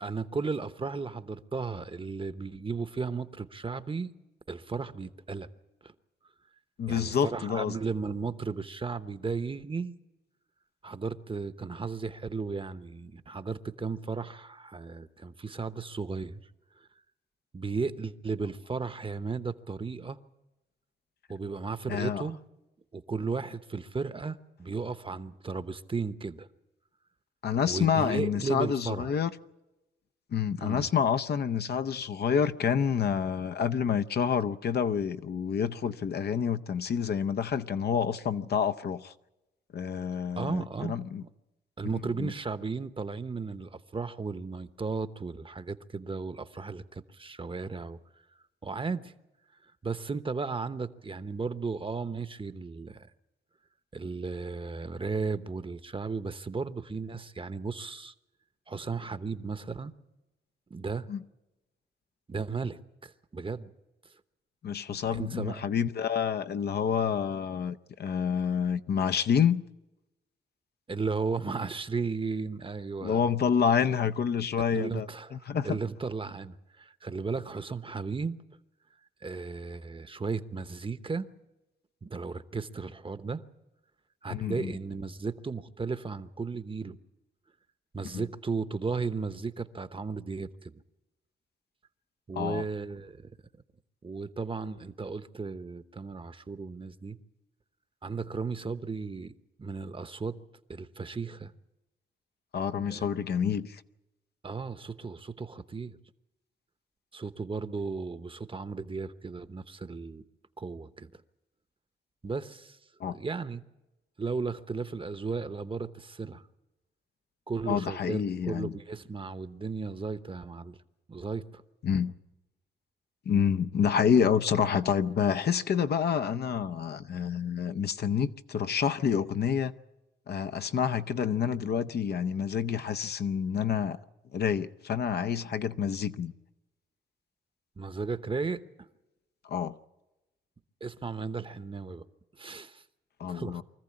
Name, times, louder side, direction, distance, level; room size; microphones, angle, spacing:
voice 1, 0.0-4.1 4.5-5.5 5.8-5.9 6.9-10.0 10.8-16.4 16.8-16.9 17.5-20.2 21.3-22.4 22.9-26.5 27.7-29.1 30.6-30.9 40.4-41.3 41.8-48.0 48.6-49.1 49.8-53.1 53.9-58.1 58.7-59.9 60.7-61.1 62.3-63.7 65.1-65.6 70.9-73.2 74.7-75.4 75.6-78.4 79.2-81.3 82.0-83.4 84.2-87.0 87.9-90.8 92.3-93.3 94.0-97.2 98.0-99.3 99.6-100.4 100.7-101.5 102.9-103.1 104.4-106.0 107.1-110.2 110.6-111.1 112.2-112.8 113.1-113.6 114.2-116.4 117.5-120.8 121.1-121.6 137.8-138.9 140.8-142.0 142.3-142.8 143.3-143.6, right 4 dB, 30° right, 1.0 m, -35 dB
voice 2, 6.8-7.8 21.9-22.3 27.4-29.3 30.3-39.1 39.7-41.2 42.2-42.3 61.1-61.2 64.6-69.6 73.0-75.8 84.3-84.7 88.1-88.2 92.4-92.6 102.5-103.8 113.0-113.2 117.7-118.7 121.8-122.1 123.3-129.8 130.3-134.0 134.3-136.3 139.4-139.8 143.2-143.6, left 7 dB, 65° left, 0.8 m, -28 dB
24.5 x 14.5 x 8.6 m
cardioid pair, 75°, 18 cm